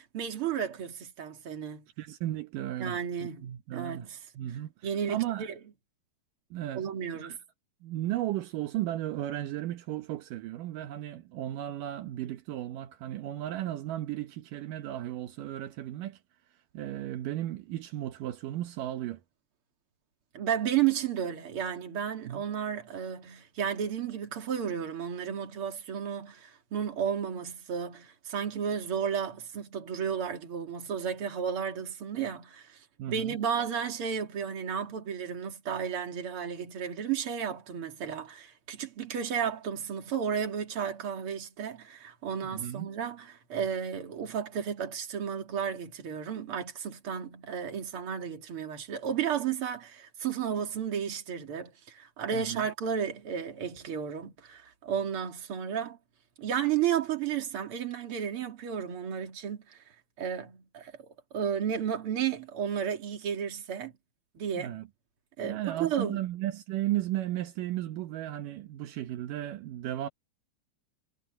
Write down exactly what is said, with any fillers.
Mecbur bırakıyor sistem seni. Kesinlikle öyle. Yani Kesinlikle öyle. evet, Hı hı. Ama yenilikçi evet, olamıyoruz. ne olursa olsun ben öğrencilerimi çok çok seviyorum ve hani onlarla birlikte olmak, hani onlara en azından bir iki kelime dahi olsa öğretebilmek e, benim iç motivasyonumu sağlıyor. Ben, benim için de öyle. Yani ben onlar e, yani dediğim gibi kafa yoruyorum. Onların motivasyonunun olmaması, sanki böyle zorla sınıfta duruyorlar gibi olması. Özellikle havalar da ısındı ya. Hı hı. Beni bazen şey yapıyor, hani ne yapabilirim, nasıl daha eğlenceli hale getirebilirim. Şey yaptım mesela. Küçük bir köşe yaptım sınıfı. Oraya böyle çay kahve işte. Ondan Hı hı. sonra e, ufak tefek atıştırmalıklar getiriyorum. Artık sınıftan e, insanlar da getirmeye başladı. O biraz mesela sınıfın havasını değiştirdi. Hı Araya hı. şarkılar e, e, ekliyorum. Ondan sonra yani ne yapabilirsem elimden geleni yapıyorum onlar için. E, e, e, ne, ne onlara iyi gelirse diye. Evet. E, Yani aslında bakalım. mesleğimiz me mesleğimiz bu ve hani bu şekilde devam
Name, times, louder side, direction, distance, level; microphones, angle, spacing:
voice 1, 0.0-1.8 2.8-4.2 4.8-5.5 6.7-7.3 20.3-32.8 33.1-56.0 56.4-59.8 60.2-60.9 61.3-63.9 64.3-64.8 65.4-66.2, right 8 dB, 40° right, 2.3 m, -33 dB
voice 2, 2.0-4.1 4.4-5.5 6.5-6.9 7.1-7.4 7.8-16.2 16.7-19.2 22.3-22.4 33.0-33.4 42.4-42.9 52.3-52.7 64.6-64.9 65.4-70.1, right 13 dB, 85° right, 1.9 m, -35 dB
omnidirectional pair, 5.3 m